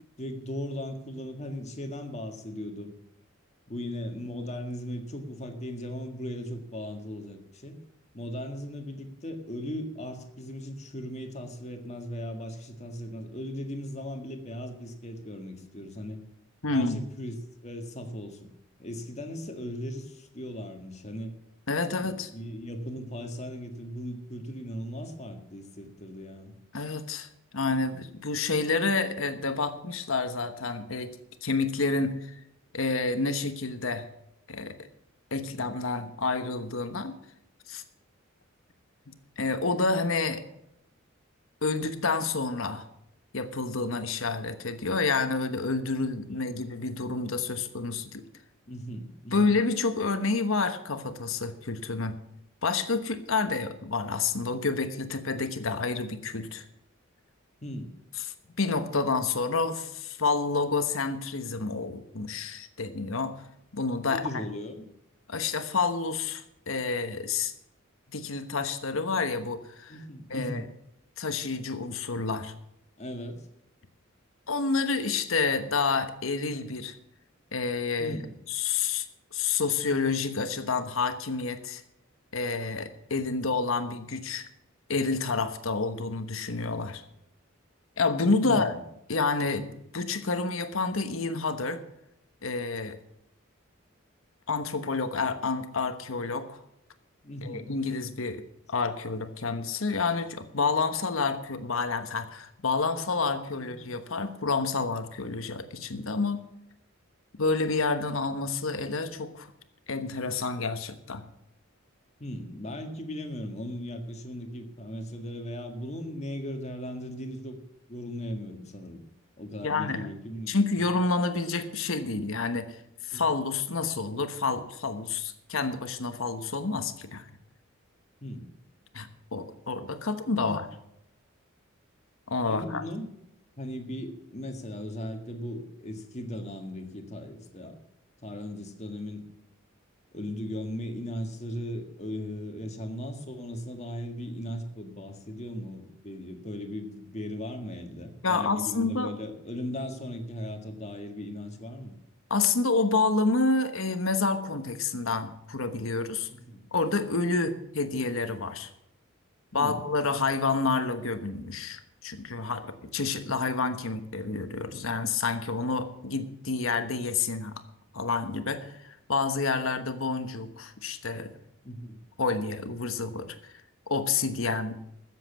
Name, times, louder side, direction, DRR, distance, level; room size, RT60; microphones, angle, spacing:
voice 1, 0.2-2.9 3.7-7.8 8.1-16.2 16.7-17.4 17.6-18.5 18.8-21.3 22.0-26.5 35.4-35.7 46.3-46.6 48.7-49.5 57.6-57.9 64.1-64.9 69.9-70.7 73.0-73.5 78.0-78.4 88.4-88.8 97.2-97.7 103.6-103.9 112.2-117.6 117.9-119.0 119.4-120.6 123.1-123.2 128.2-128.5 130.4-130.5 132.5-133.1 133.6-137.7 138.2-139.3 140.1-152.0 156.3-156.7 159.5-159.9 171.6-172.0, equal, 35° left, 5 dB, 1.8 m, -38 dB
voice 2, 16.6-17.0 21.7-22.3 26.7-27.3 27.5-31.1 31.4-32.3 32.7-34.1 34.5-34.8 35.3-37.2 37.7-37.8 39.1-40.4 41.6-42.8 43.3-48.2 49.3-52.2 52.6-56.6 58.2-58.3 58.6-63.3 63.7-64.4 65.3-67.5 68.1-69.9 70.3-70.7 71.2-72.5 74.5-76.9 77.5-78.2 78.5-79.0 79.3-81.8 82.3-84.5 84.9-87.0 88.0-88.7 89.1-91.8 92.4-93.0 94.5-96.6 97.4-98.4 98.7-106.4 107.4-109.5 109.9-111.2 119.6-120.0 120.5-122.7 123.1-127.2 128.9-130.7 132.3-132.8 148.2-149.1 152.3-156.3 156.7-158.7 159.5-167.5 167.9-171.3 172.2-173.3 173.9-174.8, left 4 dB, 80° left, 9 dB, 1.2 m, -29 dB
14.0 x 7.6 x 7.3 m, 0.80 s
head